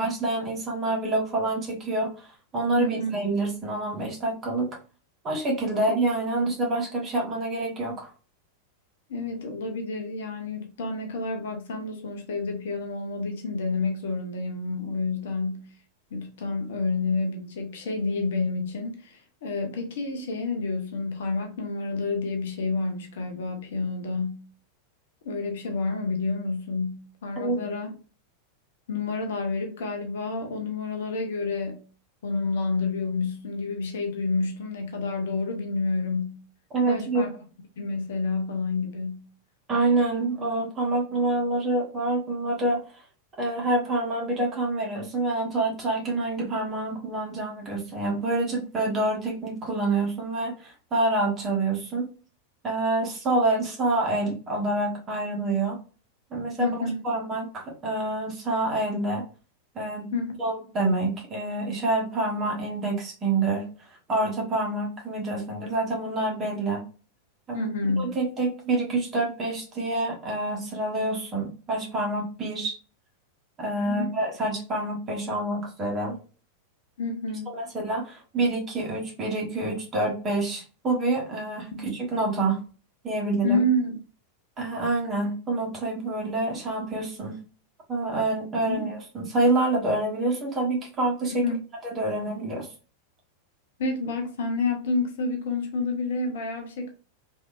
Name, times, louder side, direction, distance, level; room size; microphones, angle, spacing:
voice 1, 0.0-2.3 2.5-4.7 5.2-8.1 27.4-27.6 36.7-37.3 39.7-42.8 43.4-52.1 52.6-55.8 56.3-56.8 57.0-59.3 59.7-60.1 60.4-63.7 64.1-66.8 67.5-67.7 68.0-72.7 73.6-76.2 77.5-82.6 83.0-83.6 84.6-87.4 87.9-91.4 91.8-92.7, right 2 dB, 25° right, 1.2 m, -27 dB
voice 2, 2.8-3.1 5.7-5.8 9.1-15.7 16.1-24.5 25.3-28.0 28.9-31.8 32.2-36.4 36.8-37.3 37.8-39.3 56.6-57.0 60.1-60.3 67.5-68.1 73.9-74.1 77.0-77.5 81.7-81.9 83.4-84.0 88.6-88.8 91.3-91.6 93.8-96.9, left 3 dB, 60° left, 0.7 m, -29 dB
3.2 x 2.6 x 2.4 m
figure-of-eight pair, 90°, 0 cm